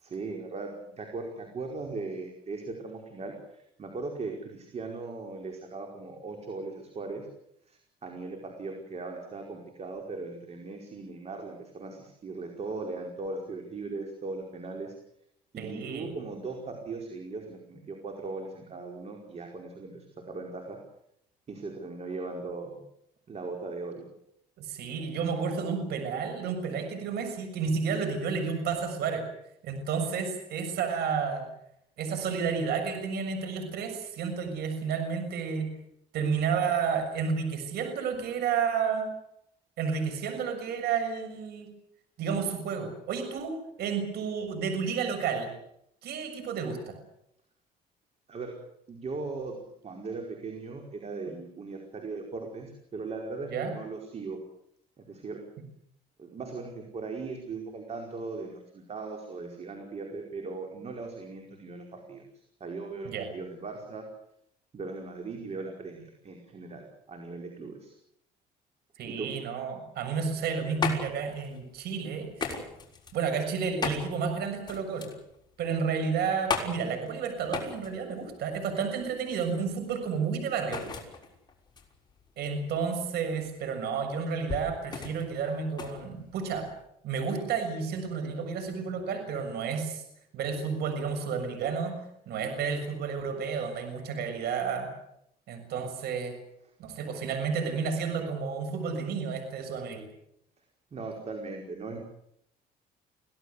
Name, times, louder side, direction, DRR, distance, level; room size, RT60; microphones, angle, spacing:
voice 1, 0.0-7.3 7.7-14.9 15.5-20.8 21.5-22.8 23.3-24.1 48.3-48.5 48.9-49.5 49.8-54.4 55.0-55.4 56.2-62.2 62.6-64.1 64.7-67.9 69.1-69.3 96.9-97.0 100.9-102.0, right 3 dB, 40° right, 2 dB, 5.0 m, -38 dB
voice 2, 15.6-16.1 24.6-29.2 29.6-31.4 32.0-35.7 36.1-39.1 39.8-41.7 42.2-45.5 46.0-46.9 53.5-53.7 63.0-63.3 69.0-72.3 73.1-75.1 75.6-80.8 82.4-86.7 87.0-90.0 90.3-91.9 92.3-94.9 95.5-96.3 96.8-100.0, right 6 dB, 70° right, 6 dB, 6.6 m, -31 dB
sound 1, 70.3-86.9, left 5 dB, 25° left, 6.2 m, -38 dB
26.5 x 17.5 x 8.3 m, 0.75 s
cardioid pair, 110°, 17 cm